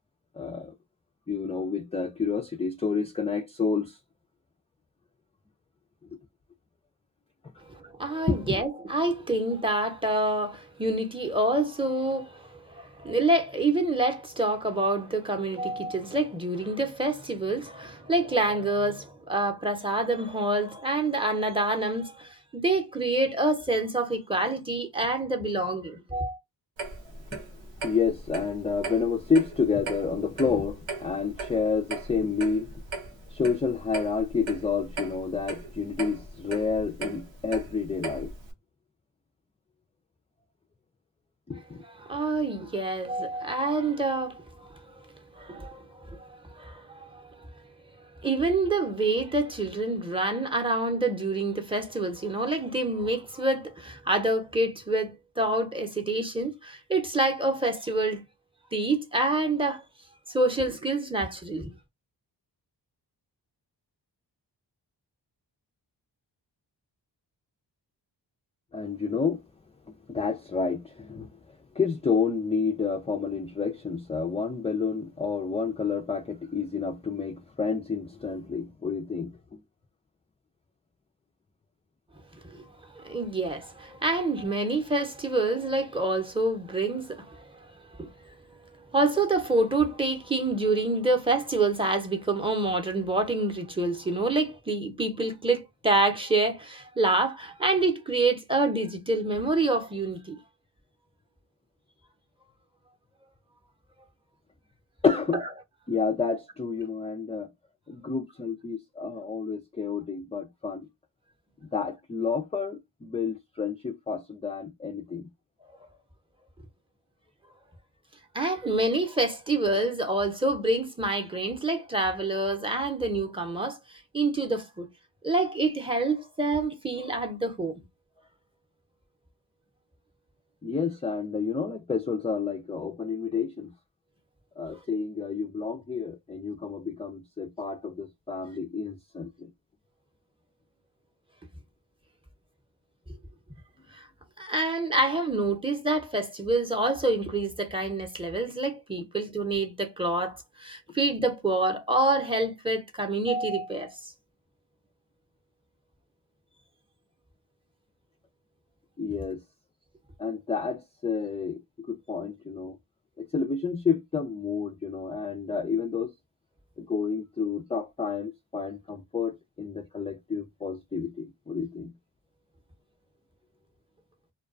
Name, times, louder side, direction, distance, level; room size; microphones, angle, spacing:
voice 1, 0.3-0.7 1.3-4.0 8.3-8.4 27.3-27.4 27.8-32.7 33.3-38.3 41.5-41.8 68.7-69.4 70.1-71.3 71.8-79.6 105.0-105.4 105.9-107.5 107.9-110.9 111.7-115.3 130.6-133.7 134.6-139.5 159.0-159.4 160.2-161.6 161.9-162.8 163.2-166.1 166.8-171.9, left 5 dB, 15° left, 0.3 m, -29 dB
voice 2, 7.7-26.4 41.8-45.0 45.4-46.2 46.5-47.3 48.2-58.2 58.7-59.8 60.3-61.7 82.4-82.7 83.0-87.5 87.9-88.1 88.9-100.4 118.3-124.9 125.2-127.8 143.1-143.2 143.9-144.0 144.4-154.1, right 2 dB, 10° right, 0.7 m, -27 dB
Clock, 26.8-38.5, right 3 dB, 85° right, 0.8 m, -38 dB
2.2 x 2.2 x 2.4 m
cardioid pair, 55°, 44 cm